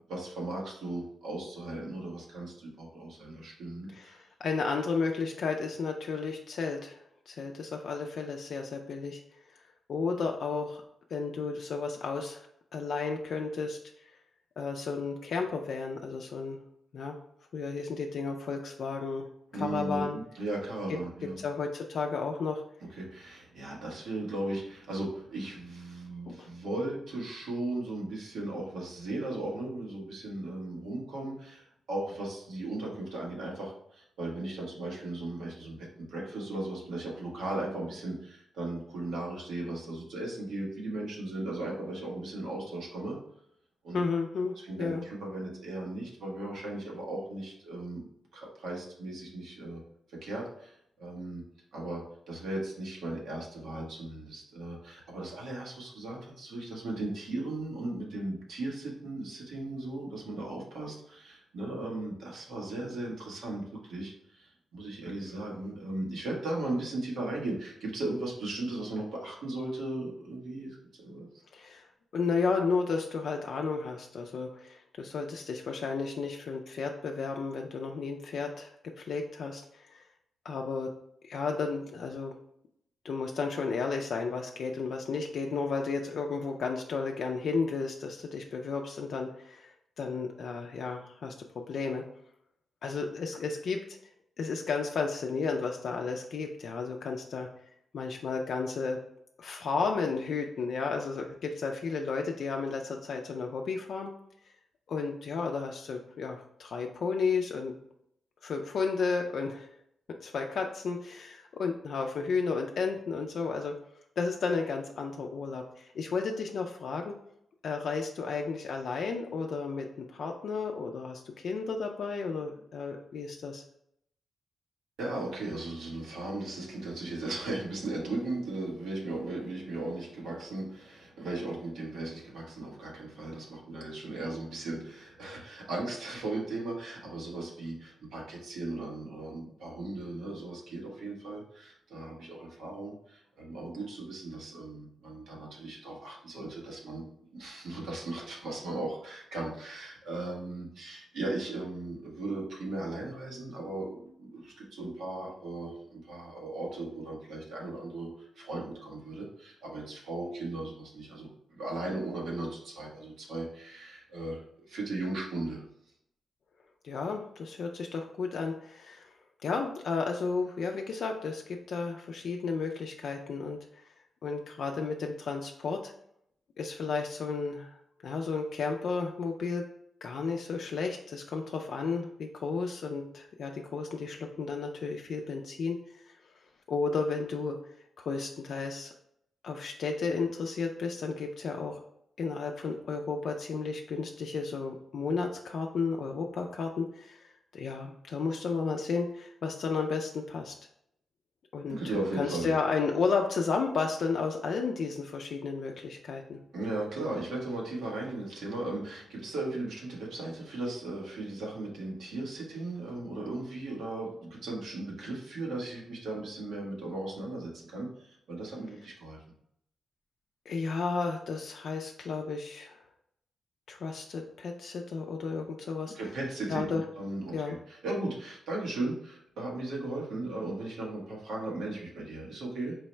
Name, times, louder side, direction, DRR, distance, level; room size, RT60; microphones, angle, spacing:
voice 1, 0.1-4.2 19.5-21.4 22.9-43.2 43.8-44.0 44.6-48.0 48.3-49.8 50.1-51.4 51.7-71.3 125.0-147.1 147.3-165.6 201.7-202.5 206.5-219.2 225.9-232.8, right 2 dB, 90° right, -2 dB, 1.1 m, -37 dB
voice 2, 3.9-7.0 7.3-9.2 9.5-9.6 9.9-10.8 11.1-12.5 12.7-14.1 14.6-16.6 16.9-17.1 17.5-19.3 19.5-20.2 21.4-22.6 26.3-26.5 43.9-45.0 71.5-71.9 72.1-80.0 80.4-80.9 81.2-82.3 83.0-89.7 90.0-92.0 92.8-94.0 94.4-97.5 97.9-99.0 99.4-104.1 104.9-107.7 108.4-109.7 110.2-113.7 114.2-117.1 117.6-123.6 166.8-169.1 169.4-173.8 174.2-175.9 176.6-177.8 178.0-179.6 180.0-186.1 186.7-187.6 188.0-188.9 189.4-191.8 192.2-200.5 201.5-201.8 202.2-206.4 220.5-222.8 223.7-225.9 226.5-226.8 227.3-227.6, left 4 dB, 70° left, 2 dB, 0.4 m, -33 dB
4.6 x 2.1 x 4.3 m, 0.73 s
cardioid pair, 90°, 0 cm